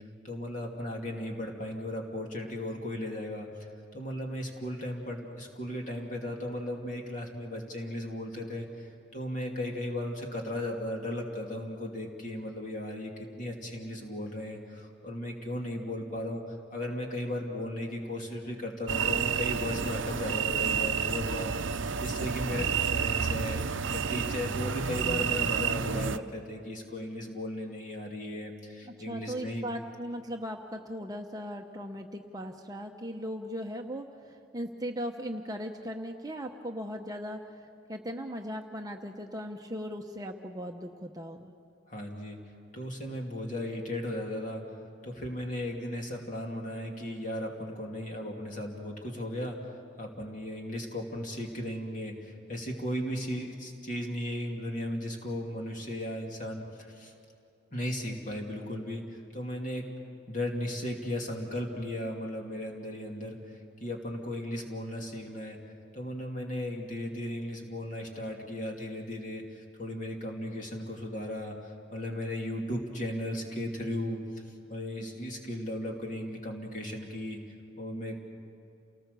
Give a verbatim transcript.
तो मतलब अपन आगे नहीं बढ़ पाएँगे और अपॉर्च्युनिटी और कोई ले जाएगा। तो मतलब मैं स्कूल टाइम पढ़ स्कूल के टाइम पे था, तो मतलब मेरी क्लास में बच्चे इंग्लिश बोलते थे, तो मैं कई-कई बार उनसे कतरा जाता था, डर लगता था उनको देख के, मतलब यार ये कितनी अच्छी इंग्लिश बोल रहे हैं और मैं क्यों नहीं बोल पा रहा हूँ। अगर मैं कई बार बोलने की कोशिश भी करता था, तो मैं कई वर्ड्स में अटक जाता था कई बार बहुत बार, जिससे कि मेरे पेरेंट्स हैं या टीचर वो भी कई बार मेरा मज़ाक उड़ाया करते थे कि इसको इंग्लिश बोलने नहीं आ रही है, अच्छा, तो इंग्लिश इस नहीं बात में मतलब आपका थोड़ा-सा ट्रॉमेटिक पास्ट रहा कि लोग जो है वो इंस्टेड ऑफ इनकरेज करने के आपको बहुत ज़्यादा कहते हैं ना मज़ाक बनाते थे, तो आई एम श्योर उससे आपको बहुत दुःख होता होगा। हाँ जी, तो उससे मैं बहुत ज़्यादा इरिटेट हो जाता था। तो फिर मैंने एक दिन ऐसा प्लान बनाया कि यार अपन को नहीं, अब अपने साथ बहुत कुछ हो गया, अपन ये इंग्लिश को अपन सीख के रहेंगे। ऐसी कोई भी सी चीज़ नहीं है दुनिया में जिसको मनुष्य या इंसान नहीं सीख पाए बिल्कुल भी। तो मैंने एक दृढ़ निश्चय किया, संकल्प लिया मतलब मेरे अंदर ही अंदर कि अपन को इंग्लिश बोलना सीखना है। तो मतलब मैंने धीरे-धीरे इंग्लिश बोलना स्टार्ट किया, धीरे-धीरे थोड़ी मेरी कम्युनिकेशन को सुधारा। मतलब मेरे यूट्यूब चैनल्स के थ्रू मैंने इस स्किल डेवलप करी इंग्लिश कम्युनिकेशन की। और मैं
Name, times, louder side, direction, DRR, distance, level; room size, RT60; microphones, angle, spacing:
voice 1, 0.2-23.6 23.9-29.7 41.9-42.4 42.7-44.6 45.0-49.6 50.0-57.1 57.7-59.9 60.3-63.4 63.8-65.6 65.9-74.4 74.7-78.2, left 1 dB, 40° left, 0 dB, 2.8 m, -36 dB
sound 1, 18.9-26.2, right 6 dB, 75° right, 0.7 m, -30 dB
voice 2, 22.2-22.7 28.8-41.5, equal, 20° right, 3 dB, 0.8 m, -38 dB
28.5 x 19.0 x 6.9 m, 2.6 s
head